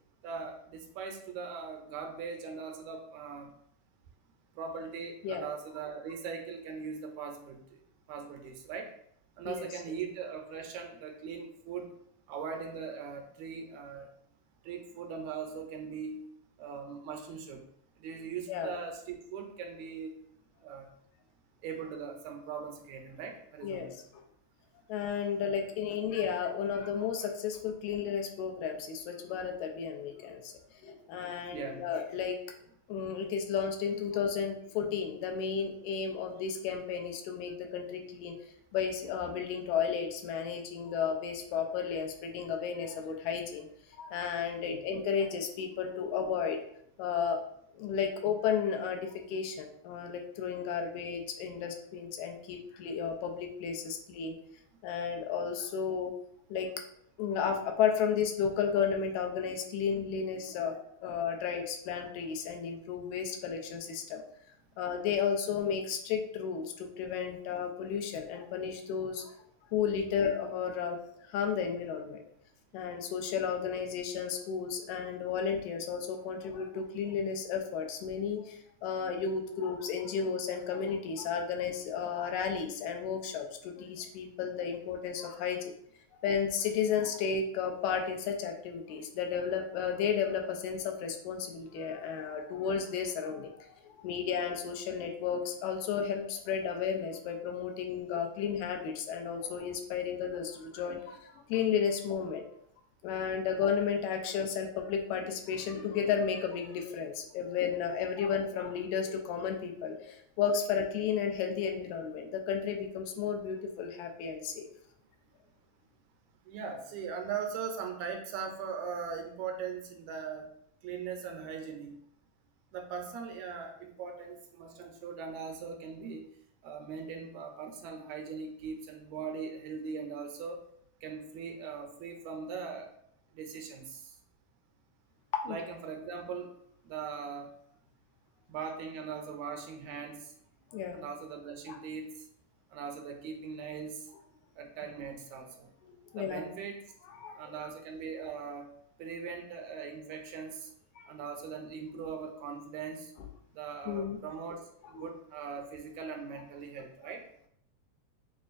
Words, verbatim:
the despite to the uh, garbage and also the uh, property and Yeah. also the recycle can use the possibility possibilities, right? And also can Yes. eat uh, fresh and the clean food, avoiding the uh, tree uh, treat food, and also can be um, mushroom soup. It is used Yeah. the street food can be uh, able to the some problems created, right? That is one thing. Yes. And uh, like in India, one of the most successful cleanliness programs is Swachh Bharat Abhiyan, we can say. And Yeah. uh, like mm, it is launched in two thousand fourteen. The main aim of this campaign is to make the country clean by uh, building toilets, managing the waste properly, and spreading awareness about hygiene. And it encourages people to avoid. Uh, like open uh, defecation, uh, like throwing garbage in dustbins and keep cle- uh, public places clean. And also like mm, af- apart from this, local government organize cleanliness uh, uh, drives, plant trees, and improve waste collection system. Uh, they also make strict rules to prevent uh, pollution and punish those who litter or uh, harm the environment. And social organizations, schools, and volunteers also contribute to cleanliness efforts. Many uh, youth groups, N G Os, and communities organize uh, rallies and workshops to teach people the importance of hygiene. When citizens take uh, part in such activities, they develop, uh, they develop a sense of responsibility uh, towards their surrounding. Media and social networks also help spread awareness by promoting uh, clean habits and also inspiring others to join cleanliness movement. And uh, government actions and public participation together make a big difference. When uh, everyone from leaders to common people works for a clean and healthy environment, the country becomes more beautiful, happy, and safe. Yeah, see, and also some types of uh, uh, importance in the cleanness and hygiene. The personal uh, importance must and should and also can be uh, maintained uh, personal hygienic keeps and body healthy, and also can free uh, free from the decisions. Like uh, for example, the bathing and also washing hands, Yeah. and also the brushing teeth, and also the keeping nails at time mates also. The Yeah. benefits and also can be uh, prevent uh, infections, and also then improve our confidence. The uh, Hmm. promotes good uh, physical and mentally health, right?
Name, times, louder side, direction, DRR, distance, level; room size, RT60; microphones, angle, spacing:
voice 1, 0.2-3.5 4.6-7.6 8.1-8.9 9.4-11.9 12.3-14.1 14.6-16.2 16.6-17.6 18.0-20.1 20.6-20.9 21.6-24.0 31.5-31.9 44.6-44.8 116.5-120.5 120.8-122.0 122.7-126.2 126.6-130.6 131.0-132.9 133.3-134.1 135.5-136.5 136.9-137.5 138.5-140.3 140.9-142.1 142.7-144.1 144.6-145.7 146.2-146.8 147.4-148.7 149.0-150.7 151.1-153.1 153.5-157.2, right 6 dB, 80° right, 3 dB, 1.8 m, -40 dB
voice 2, 23.6-24.2 24.9-30.5 30.8-32.4 32.9-38.4 38.7-46.6 47.0-47.4 47.7-54.4 54.8-56.1 56.5-56.7 57.2-64.2 64.8-69.3 69.7-72.2 72.7-85.7 86.2-102.4 103.0-114.7 135.3-135.6 140.7-141.1 141.7-141.8 145.9-146.4 147.1-147.6 151.0-151.1 153.9-154.2 154.9-155.0, left 7 dB, 85° left, 4 dB, 1.9 m, -33 dB
6.1 x 2.4 x 2.4 m, 0.68 s
omnidirectional pair, 3.3 m